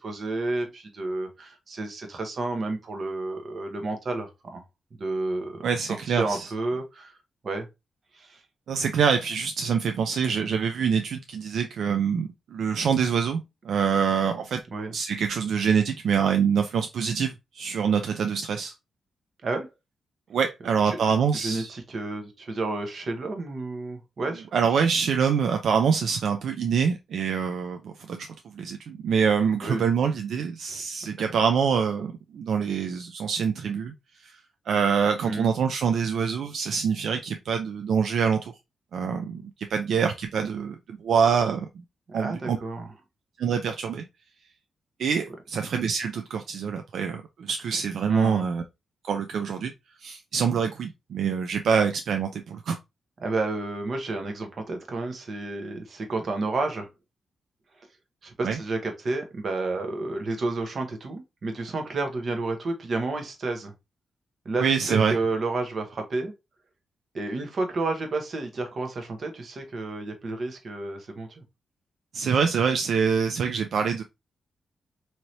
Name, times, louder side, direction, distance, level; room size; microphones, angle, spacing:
voice 1, 0.0-4.6 5.0-5.6 5.9-7.2 7.4-7.7 8.1-8.4 14.7-14.9 19.4-19.7 20.9-21.0 21.3-24.5 29.6-29.8 30.7-30.8 31.2-31.3 35.2-35.5 42.1-42.9 45.3-45.4 48.1-48.4 53.2-56.9 57.8-57.9 58.2-63.7 64.4-66.3 67.1-71.4, right 2 dB, 50° right, 0.8 m, -31 dB
voice 2, 5.6-6.5 8.7-14.6 14.9-18.7 20.3-21.7 24.5-33.9 34.2-34.4 34.7-38.5 38.9-41.7 42.1-42.6 43.4-44.1 45.0-48.6 49.0-49.7 50.0-52.8 58.4-58.6 64.6-65.2 72.1-74.0, right 6 dB, 75° right, 0.3 m, -25 dB
3.1 x 2.8 x 2.6 m
cardioid pair, 105°, 0 cm